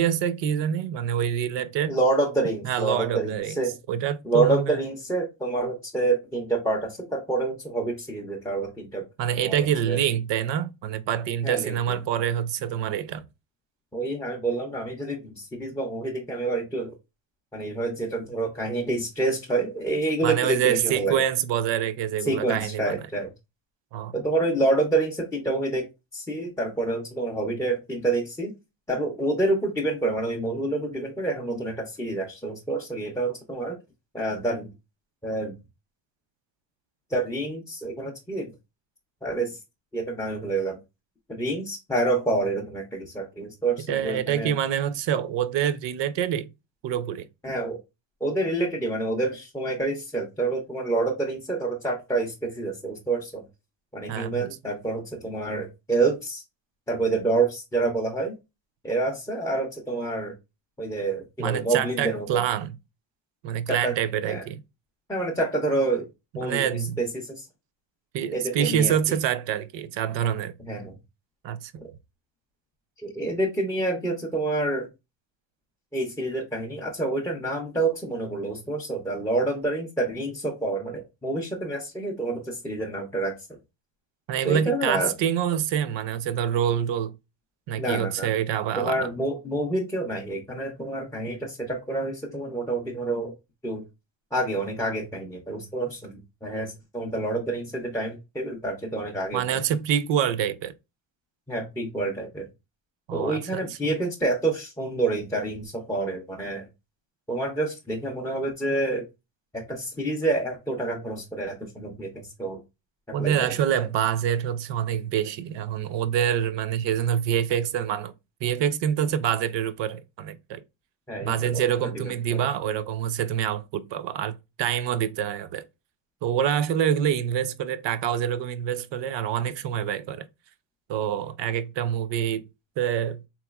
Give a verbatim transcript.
আছে কি জানি মানে ওই related Lord of the Rings হ্যাঁ লর্ড অফ দ্য রিংস ওইটা লর্ড অফ দ্য রিংস এর তোমার হচ্ছে তিনটা পার্ট আছে তারপরে হচ্ছে হবিট সিরিজে তারপর তিনটা মানে এটা কি লিংক তাই না মানে পা তিনটা সিনেমার পরে হচ্ছে তোমার এটা ওই আমি বললাম না আমি যদি সিরিজ বা মুভি দেখি আমি আবার একটু মানে এইভাবে যেটা ধরো কাহিনীটা স্ট্রেসড হয় এইগুলো মানে ওই যে সিকোয়েন্স বজায় রেখে যেগুলো কাহিনী বানায় তো তোমার ওই লর্ড অফ দ্য রিংস এর তিনটা মুভি দেখছি তারপরে হচ্ছে তোমার হবিটের তিনটা দেখছি তারপর ওদের উপর ডিপেন্ড করে মানে ওই মুভিগুলোর উপর ডিপেন্ড করে এখন নতুন একটা সিরিজ আসছে বুঝতে পারছো কি এটা হচ্ছে তোমার দ্য দ্য রিংস এখানে হচ্ছে কি আরে এটা নাম ভুলে গেলাম রিংস ফায়ার অফ পাওয়ার এরকম একটা কিছু আর কি বুঝতে পারছো এটা এটা কি মানে হচ্ছে ওদের রিলেটেডই পুরোপুরি হ্যাঁ ওদের রিলেটেডই মানে ওদের সময়কারী সেলফ তারপর তোমার লর্ড অফ দ্য রিংস এ ধরো চারটা স্পেসিস আছে বুঝতে পারছো মানে হিউম্যানস তারপর হচ্ছে তোমার এলফস তারপর ওই যে ডর্ফস যারা বলা হয় এরা আছে আর হচ্ছে তোমার ওই যে মানে চারটা ক্লান মানে ক্ল্যান টাইপের আর কি হ্যাঁ মানে চারটা ধরো মানে স্পেসিস স্পিসিস হচ্ছে চারটা আর কি চার ধরনের হ্যাঁ আচ্ছা এদেরকে নিয়ে আর কি হচ্ছে তোমার এই সিরিজের কাহিনী আচ্ছা ওইটার নামটা হচ্ছে মনে পড়লো বুঝতে পারছো the Lord of the Rings the Rings of power মানে মুভির সাথে ম্যাচ রেখে তোমার হচ্ছে সিরিজের নামটা রাখছে মানে এগুলো কি কাস্টিংও সেম মানে হচ্ছে তার রোল রোল নাকি না না হচ্ছে না এটা আবার তোমার আলাদা মুভির কেউ নাই এখানে তোমার কাহিনীটা সেট আপ করা হয়েছে তোমার মোটামুটি ধরো একটু আগে অনেক আগের কাহিনী এটা বুঝতে পারছো হ্যাঁ তোমার the Lord of the Rings এর যে টাইম টেবিল তার চেয়ে অনেক আগে মানে হচ্ছে প্রিকুয়াল টাইপের হ্যাঁ প্রিকুয়াল টাইপের তো ও আচ্ছা ওইখানে আচ্ছা ভিএফএক্সটা এত সুন্দর এই দ্য রিংস অফ পাওয়ারের মানে তোমার জাস্ট দেখে মনে হবে যে একটা সিরিজে এত টাকা খরচ করে এত সুন্দর ভিএফএক্স কেউ অ্যাপ্লাই ওদের করে আসলে বাজেট হচ্ছে অনেক বেশি এখন ওদের মানে সেজন্য ভিএফএক্স এর মানো ভিএফএক্স কিন্তু হচ্ছে বাজেটের উপরে অনেকটাই হ্যাঁ এটা বাজেট যেরকম অবশ্যই তুমি ডিপেন্ড দিবা করে ওইরকম হচ্ছে তুমি আউটপুট পাবা আর টাইমও দিতে হয় ওদের তো ওরা আসলে ওইগুলো ইনভেস্ট করে টাকাও যেরকম ইনভেস্ট করে আর অনেক সময় ব্যয় করে তো এক একটা মুভিতে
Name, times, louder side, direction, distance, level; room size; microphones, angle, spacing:
voice 1, 0.0-1.9 2.6-3.6 3.9-4.8 9.2-13.2 20.2-23.1 23.9-24.2 43.8-46.5 46.8-47.3 54.1-54.5 61.4-62.8 63.4-64.6 66.4-67.0 68.1-70.5 71.4-71.8 84.3-87.1 87.7-89.1 99.3-100.7 103.1-103.9 113.1-118.1 118.4-120.6 121.2-125.6 126.2-130.2 130.9-132.4 132.8-133.2, right 9 dB, 60° right, 0.5 m, -26 dB
voice 2, 1.9-3.8 4.2-9.0 9.4-10.0 11.4-12.0 13.9-16.9 17.5-21.2 22.2-23.3 24.1-25.8 26.1-28.5 28.9-33.8 34.1-34.7 35.2-35.5 37.1-38.5 39.2-39.6 39.9-40.8 41.3-44.5 47.4-47.8 48.2-53.4 53.9-56.4 56.9-58.3 58.8-60.3 60.8-62.4 63.7-63.9 64.2-64.4 65.1-66.1 66.4-67.5 68.3-69.0 70.6-70.9 73.0-74.9 75.9-83.3 84.4-85.1 87.8-88.3 88.8-93.3 93.6-93.8 94.3-99.4 101.5-102.5 103.1-106.7 107.3-109.0 109.5-112.6 113.2-113.5 121.1-121.7 122.3-122.4, right 2 dB, 10° left, 0.3 m, -28 dB
3.7 x 3.0 x 2.2 m
cardioid pair, 170°, 49 cm